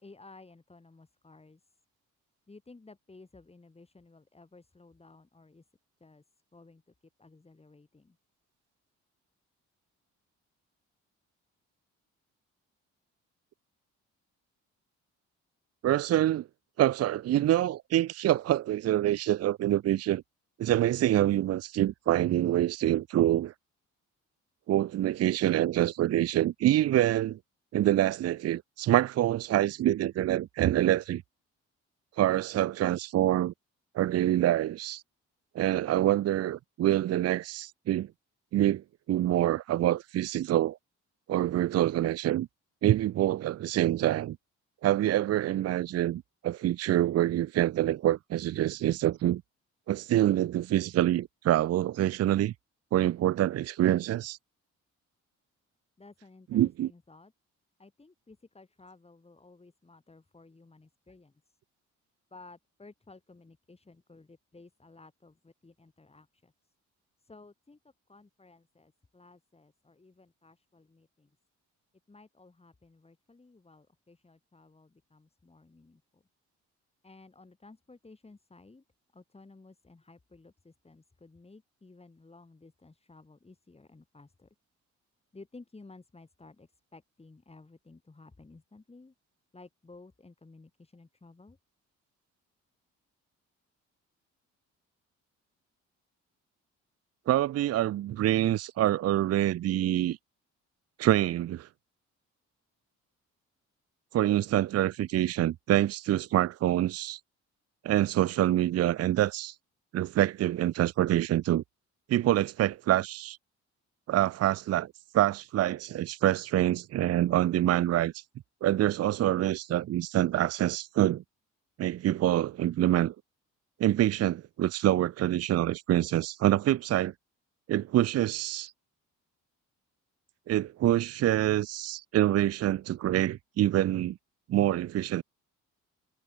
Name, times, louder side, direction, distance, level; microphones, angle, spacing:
voice 1, 0.0-1.8 2.5-5.7 6.0-6.2 6.5-8.2 56.0-57.3 57.8-61.6 62.3-66.7 67.2-71.4 72.1-76.2 77.0-78.8 79.1-84.5 85.3-89.1 89.5-91.6, left 3 dB, 20° left, 4.3 m, -55 dB
voice 2, 15.8-16.5 16.8-20.2 20.6-23.5 24.7-27.4 27.7-31.2 32.2-33.5 33.9-35.0 35.5-38.1 38.5-40.8 41.3-42.5 42.8-44.4 44.8-49.4 49.9-52.5 52.9-54.4 56.5-56.9 97.3-100.2 101.0-101.7 104.1-107.2 107.8-109.5 109.9-111.6 112.1-113.4 114.1-114.9 115.1-118.2 118.6-121.2 121.8-123.1 123.8-127.1 127.7-128.7 130.5-134.2 134.5-135.2, right 13 dB, 55° right, 0.5 m, -26 dB
cardioid pair, 90°, 30 cm